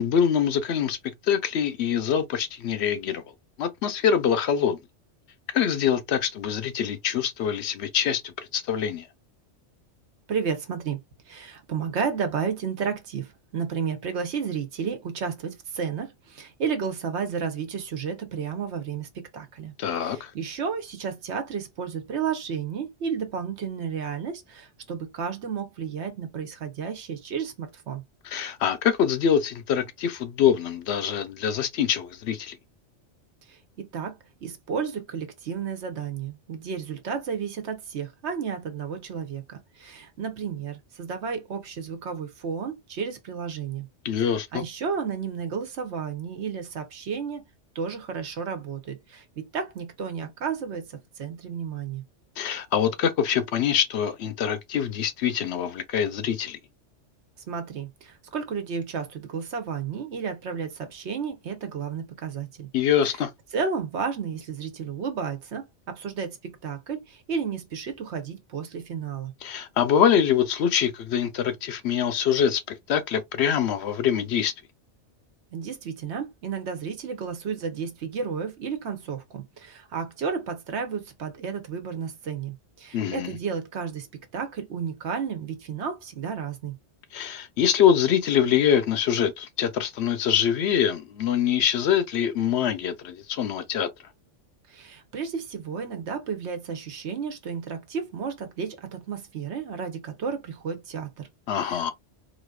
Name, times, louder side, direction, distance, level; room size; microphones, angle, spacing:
voice 1, 0.0-3.2 3.6-4.8 5.5-9.1 19.8-20.3 28.3-32.6 44.0-44.6 52.4-56.6 62.7-63.3 69.4-72.6 72.9-74.5 82.9-83.3 87.1-93.9 101.5-101.9, left 8 dB, 70° left, 0.8 m, -24 dB
voice 2, 10.3-19.7 20.0-28.0 33.5-43.9 44.5-47.4 47.7-52.0 57.5-62.7 63.5-69.3 75.5-84.1 84.3-86.8 94.7-101.3 101.6-101.9, right 6 dB, 70° right, 1.1 m, -32 dB
4.0 x 2.6 x 2.3 m
omnidirectional pair, 1.2 m